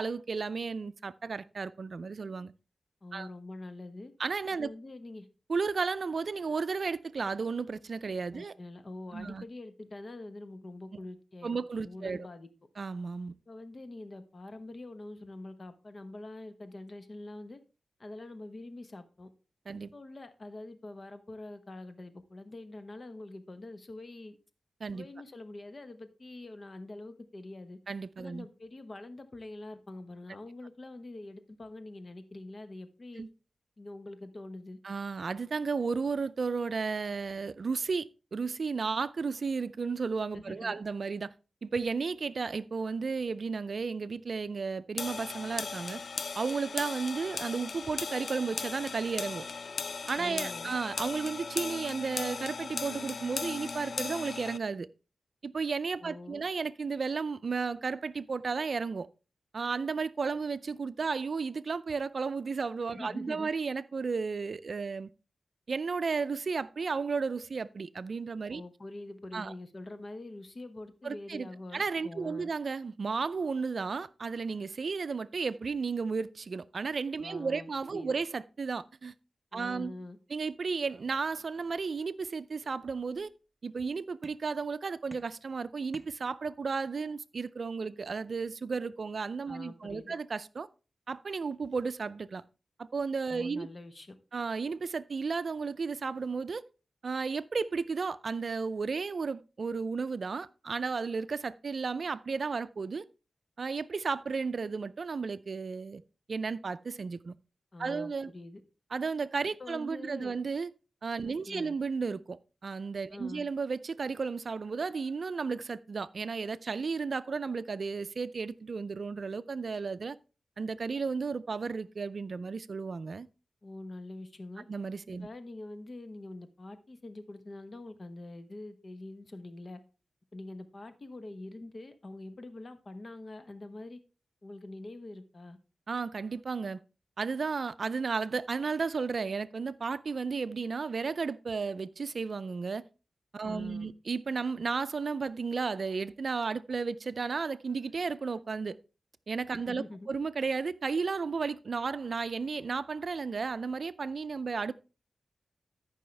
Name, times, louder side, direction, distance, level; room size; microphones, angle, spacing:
voice 1, 0.0-2.5 3.1-3.3 4.2-4.7 5.5-8.5 9.1-9.4 11.4-12.3 12.8-13.4 19.7-19.9 24.8-25.1 27.9-28.5 33.2-33.3 34.8-41.3 41.6-46.0 46.4-49.5 50.1-54.9 55.4-59.1 59.5-65.1 65.7-68.6 69.3-69.5 71.0-79.1 79.5-79.9 80.3-83.3 83.6-90.7 91.1-92.4 92.8-93.7 94.3-96.6 97.0-103.0 103.6-106.0 106.3-107.4 107.8-108.3 108.9-110.7 111.0-120.2 120.6-123.3 124.7-125.3 135.9-136.8 137.2-142.8 143.3-148.8 149.3-154.7, right 4 dB, 65° right, 0.4 m, -33 dB
voice 2, 3.0-4.1 4.5-5.3 8.3-12.5 13.5-17.6 18.0-19.3 19.9-24.4 24.9-27.8 28.2-33.2 33.8-34.8 40.3-40.8 50.2-50.7 56.0-56.4 62.9-63.5 68.5-72.5 77.2-78.2 79.5-80.2 89.5-90.1 93.3-94.1 107.7-108.6 109.6-110.3 111.2-111.7 113.1-113.4 123.6-124.6 125.2-129.8 130.3-134.0 134.4-135.6 143.4-143.9 149.5-150.1, left 2 dB, 45° left, 1.1 m, -45 dB
sound 1, 45.0-54.6, left 4 dB, 65° left, 0.4 m, -37 dB
sound 2, 80.9-82.2 82.6-83.3 84.2-84.7 85.1-86.7, right 1 dB, 20° right, 0.8 m, -56 dB
13.5 x 5.6 x 3.3 m
wide cardioid pair, 70°, 0 cm